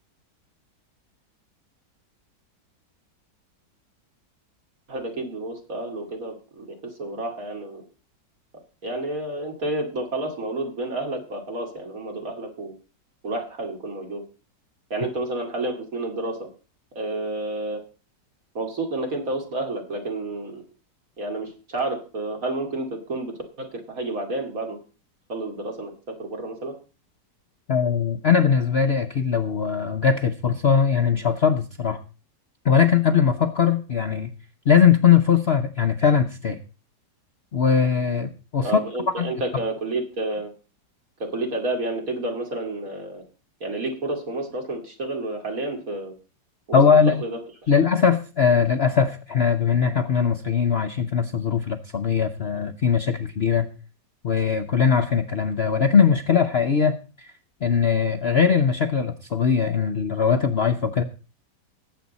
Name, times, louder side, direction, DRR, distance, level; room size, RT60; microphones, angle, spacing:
voice 1, 4.9-7.8 8.8-12.7 13.2-14.2 14.9-16.5 16.9-17.8 18.5-20.6 21.2-24.8 25.3-26.7 38.6-40.5 41.2-43.2 43.6-46.1 46.7-47.8, right 2 dB, 50° right, 2 dB, 2.8 m, -30 dB
voice 2, 27.7-32.0 32.6-34.3 34.7-36.6 37.5-38.7 39.2-39.3 46.7-47.2 47.7-53.7 54.2-57.3 57.6-61.0, left 6 dB, 50° left, 6 dB, 0.8 m, -20 dB
19.0 x 8.0 x 4.1 m, 0.35 s
omnidirectional pair, 1.9 m